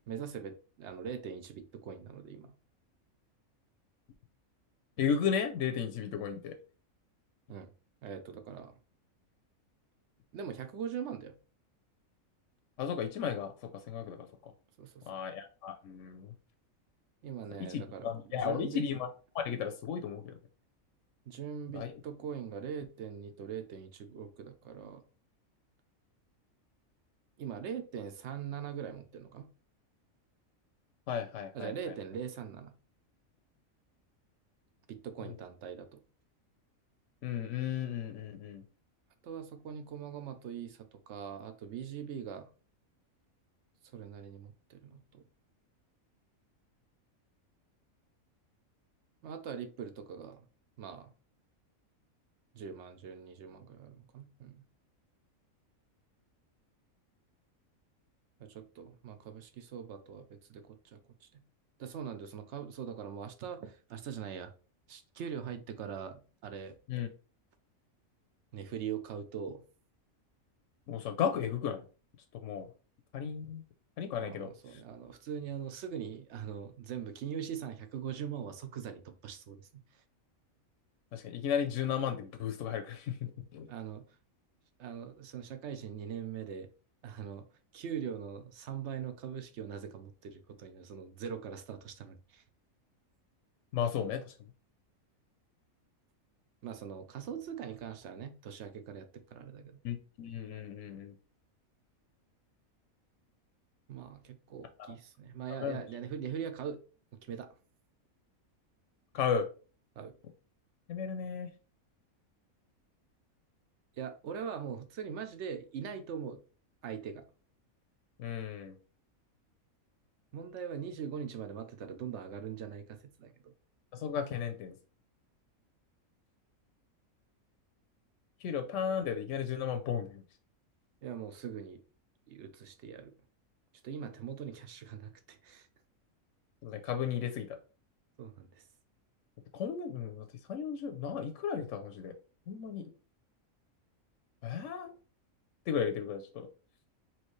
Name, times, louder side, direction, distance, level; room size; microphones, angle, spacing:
voice 1, 0.0-2.6 7.5-7.7 8.0-8.8 10.3-11.3 14.8-15.2 17.2-18.8 21.3-25.0 27.4-29.5 31.5-32.7 34.9-36.0 39.2-42.5 43.9-45.2 49.2-50.4 50.8-51.1 52.5-54.6 58.4-61.4 61.8-64.5 64.9-66.8 68.5-69.6 74.2-79.8 83.7-84.1 84.8-86.7 87.0-87.5 87.7-92.4 96.6-99.8 103.9-106.8 107.3-107.5 110.0-110.2 114.0-116.4 116.8-117.2 120.3-123.5 131.0-131.8 132.3-133.1 133.8-135.7 138.2-138.6, right 8 dB, 65° right, 0.8 m, -42 dB
voice 2, 5.0-6.6 12.8-14.5 15.1-16.3 17.6-19.1 19.3-20.3 21.7-21.9 31.1-31.9 37.2-38.6 66.9-67.1 70.9-71.8 72.4-72.7 73.1-73.6 74.0-74.8 81.1-83.7 93.7-94.3 99.8-101.1 104.8-104.9 105.6-105.8 109.1-109.5 110.9-111.5 118.2-118.8 123.9-124.8 128.4-130.2 136.6-137.6 139.5-142.1 142.5-142.9 144.4-144.9 145.7-146.5, left 7 dB, 70° left, 0.9 m, -35 dB
4.4 x 3.1 x 3.1 m
omnidirectional pair, 1.5 m